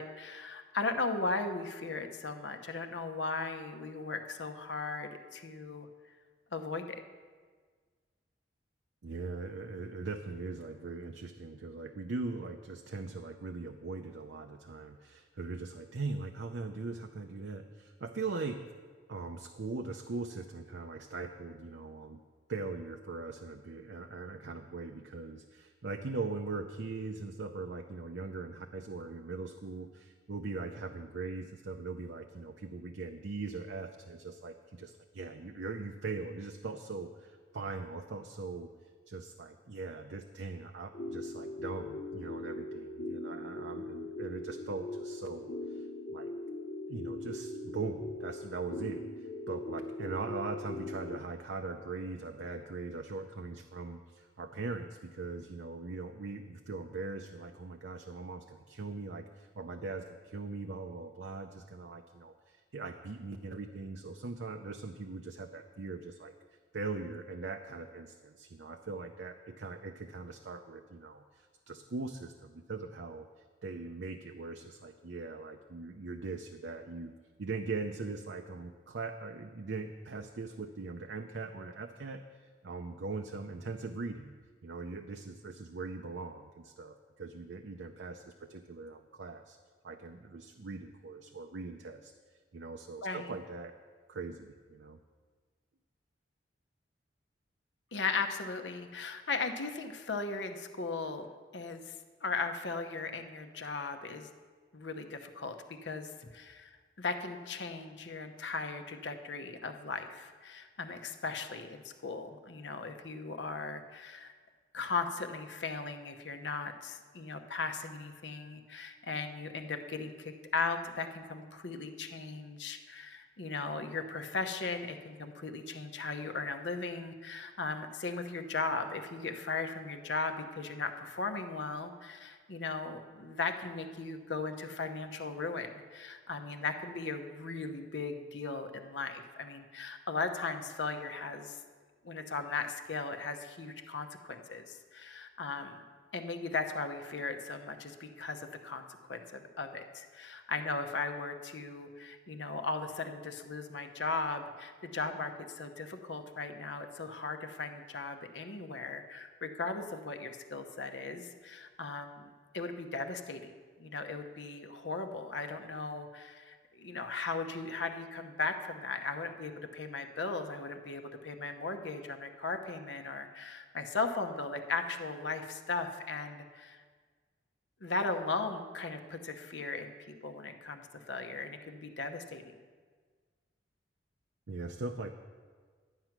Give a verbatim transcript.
I don't know why we fear it so much. I don't know why we work so hard to avoid it. Yeah, it, it it definitely is like very interesting because like we do like just tend to like really avoid it a lot of the time because we're just like, dang, like how can I do this? How can I do that? I feel like um school, the school system kind of like stifled, you know, um failure for us in a bit in, in a kind of way because like you know when we're kids and stuff or like you know younger in high school or in middle school we'll be like having grades and stuff and they'll be like you know people be getting D's or F's and it's just like you just like yeah you, you're, you failed. It just felt so final. It felt so just like yeah this thing I'm just like dumb you know and everything you know I, I'm, and, and it just felt just so like you know just boom that's that was it. But like and a lot a lot of times we try to like hide our grades, our bad grades, our shortcomings from our parents because you know we don't we feel embarrassed. We're like, oh my gosh, or my mom's gonna kill me, like, or my dad's gonna kill me, blah blah blah, blah. Just gonna like you know, yeah, like beat me and everything. So sometimes there's some people who just have that fear of just like failure in that kind of instance. You know, I feel like that it kind of it could kind of start with you know the school system because of how they make it where it's just like yeah like you you're this you're that you you didn't get into this like um class uh, you didn't pass this with the um the MCAT or the FCAT um go into some intensive reading you know you, this is this is where you belong and stuff because you didn't you didn't pass this particular um, class like in this reading course or reading test you know so stuff Right. like that crazy you know. Yeah, absolutely. I, I do think failure in school is, or our failure in your job is really difficult because that can change your entire trajectory of life, um, especially in school. You know, if you are constantly failing, if you're not, you know, passing anything and you end up getting kicked out, that can completely change, you know, your profession. It can completely change how you earn a living. Um, same with your job. If you get fired from your job because you're not performing well, you know, that can make you go into financial ruin. I mean, that can be a really big deal in life. I mean, a lot of times failure has, when it's on that scale, it has huge consequences. Um, and maybe that's why we fear it so much is because of the consequence of, of it. I know if I were to, you know, all of a sudden just lose my job, the job market's so difficult right now. It's so hard to find a job anywhere, regardless of what your skill set is. Um, it would be devastating. You know, it would be horrible. I don't know, you know, how would you, how do you come back from that? I wouldn't be able to pay my bills. I wouldn't be able to pay my mortgage or my car payment or my cell phone bill, like actual life stuff. And that alone kind of puts a fear in people when it comes to failure, and it can be devastating. Yeah, stuff like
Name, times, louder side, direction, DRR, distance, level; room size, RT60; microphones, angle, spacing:
voice 1, 0.0-5.9 6.5-7.0 93.0-93.3 97.9-101.9 102.2-104.3 104.7-114.3 114.7-141.6 142.0-145.8 146.1-162.3 162.5-163.5 163.8-176.8 177.8-182.4, left 4 dB, 80° left, 7 dB, 0.9 m, -37 dB
voice 2, 9.0-18.7 19.1-22.2 22.5-38.7 39.1-45.9 46.1-46.3 46.9-66.3 66.7-73.3 73.6-77.1 77.4-84.3 84.6-89.6 89.8-92.1 92.5-93.7 94.1-95.0 184.5-185.1, right 3 dB, 80° right, 5 dB, 0.6 m, -41 dB
sound 1, 40.9-51.2, left 2 dB, 50° left, 0.6 m, -40 dB
11.5 x 9.1 x 5.9 m, 1.5 s
head